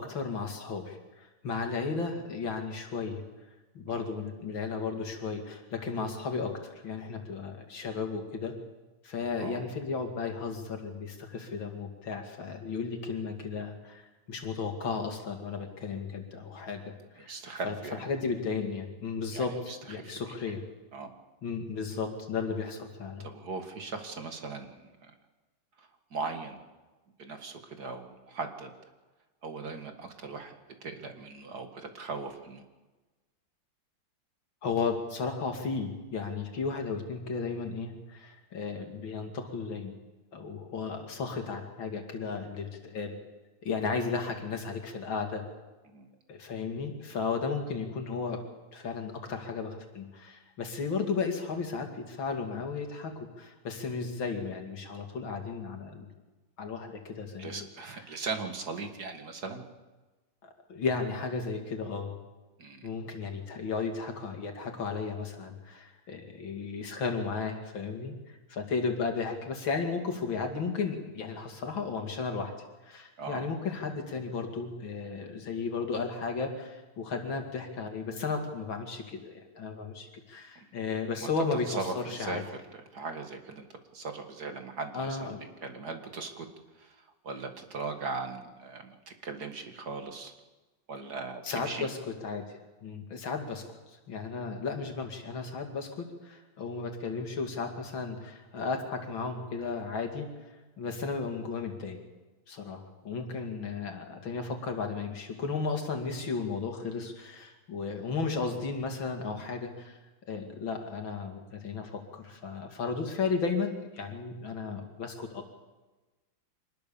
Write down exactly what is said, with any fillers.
أكتر مع أصحابي، مع العيلة يعني شوية، برضه من من العيلة برضه شوية، لكن مع أصحابي أكتر، يعني إحنا بنبقى شباب وكده، فيعني آه. في اللي يقعد بقى يهزر، اللي يستخف دمه وبتاع، فيقول لي كلمة كده مش متوقعة أصلًا وأنا باتكلم جد أو حاجة، ف يستخف يعني. فالحاجات دي بتضايقني يعني. إمم، يعني بالضبط، يعني يستخف بيك. سخرية. آه. إمم، بالضبط، ده اللي بيحصل فعلًا. طب هو في شخص مثلًا معيّن بنَفْسه كده أو محدد، هو دايمًا أكتر واحد بتقلق منّه أو بتتخوّف منّه؟ هو بصراحة في، يعني في واحد أو اتنين كده دايمًا إيه، آآ بينتقدوا دايمًا، أو هو ساخط على الحاجة كده اللي بتتقال، يعني عايز يضحّك الناس عليك في القعدة، إمم. فاهمني؟ فهو ده ممكن يكون هو فعلًا أكتر حاجة باخاف منه، بس برضه باقي صحابي ساعات بيتفاعلوا معاه ويضحكوا، بس مش زيه، يعني مش على طول قاعدين على ال على الواحدة كده لس زيه. لسانهم سليط يعني مثلًا؟ يعني حاجة زي كده آه، إمم. ممكن يعني يضح يقعدوا يضحكوا يضحكوا عليَّ مثلًا، آآ يسخنوا معاه فاهمني، فتقلب بقى ضحك، بس يعني موقف وبيعدّي، ممكن يعني الح الصراحة هو مش أنا لوحدي، يعني آه. ممكن حد تاني برضه آآ زيي برضه قال حاجة وخدناها بضحك عليه، بس أنا ما باعملش كده يعني، أنا ما باعملش كده، آآ بس وأنت هو ما بتتصرّف بيتأثّرش إزاي في عادي. ال في حاجة زي كده، أنت بتتصرّف إزاي لمّا حد مثلًا أنا بيتكلّم، هل بتسكت والّا بتتراجع عن آآ ما بتتكلّمش خالص والّا ساعات بتمشي؟ باسكت عادي، إمم، ساعات باسكت، يعني أنا لأ مش بامشي، أنا ساعات باسكت أو ما باتكلمش، وساعات مثلًا أضحك معاهم كده عادي، بس أنا بابقى من جوايا متضايق بصراحة، وممكن أتاني أفكّر بعد ما يمشوا، يكونوا هُم أصلًا نسيوا والموضوع خلص، وهُم مش قاصدين مثلًا أو حاجة، آآ لأ أنا ممكن أتاني أفكّر، ف فردود فعلي دايمًا يعني أنا باسكت أكتر.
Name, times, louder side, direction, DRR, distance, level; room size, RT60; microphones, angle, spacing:
voice 1, 0.0-3.2 3.7-8.6 9.0-17.3 17.6-17.7 18.0-20.6 21.4-23.3 34.6-39.9 40.3-43.2 43.6-45.5 46.3-48.4 48.7-56.1 56.6-58.0 60.4-62.2 62.8-72.6 72.8-82.4 84.9-85.4 91.4-102.0 102.5-110.0 110.3-115.5, left 4 dB, 75° left, 4 dB, 3.1 m, -34 dB
voice 2, 17.2-18.0 19.3-20.2 20.9-21.1 23.2-25.2 25.8-26.6 27.2-28.7 29.4-30.5 30.8-32.6 45.9-46.1 57.4-59.6 62.6-62.9 73.2-73.5 80.6-80.7 81.1-82.6 82.9-83.7 83.9-85.3 85.6-86.5 86.8-90.3 90.9-91.9, right 4 dB, 50° right, 6 dB, 2.3 m, -39 dB
24.5 x 20.0 x 7.1 m, 1.2 s
omnidirectional pair, 2.2 m